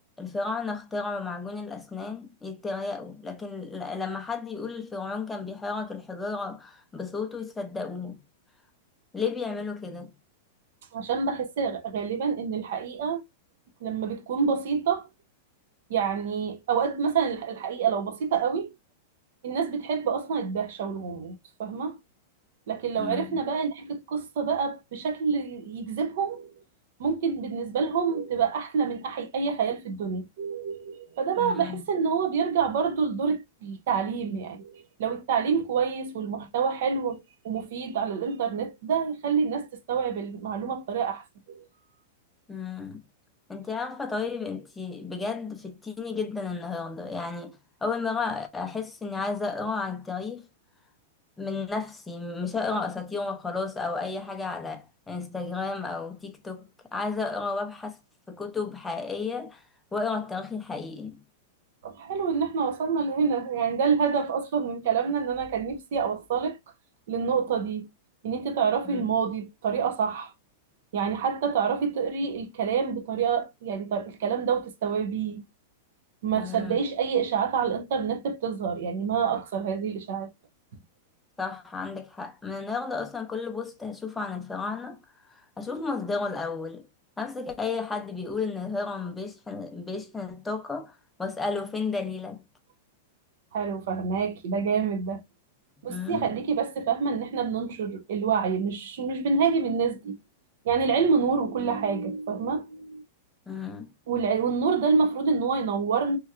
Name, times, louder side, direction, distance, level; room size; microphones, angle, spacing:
voice 1, 0.2-8.2 9.1-10.1 23.0-23.4 31.4-31.8 42.5-43.0 43.5-50.5 51.4-58.0 58.3-59.6 59.9-61.2 68.9-69.1 76.4-76.8 81.4-85.0 85.6-86.9 87.2-92.4 95.9-96.3 103.5-103.9, left 4 dB, 10° left, 0.6 m, -33 dB
voice 2, 10.9-13.2 13.8-15.1 15.9-18.7 19.4-22.0 22.7-26.5 27.0-37.2 37.4-41.2 41.5-41.6 61.8-66.6 67.1-67.9 68.2-70.3 70.9-75.4 76.2-80.3 85.7-85.8 93.5-95.2 95.8-100.2 100.6-103.0 104.1-106.2, right 6 dB, 65° right, 0.9 m, -27 dB
3.0 x 2.8 x 2.3 m
supercardioid pair, 155°, 0 cm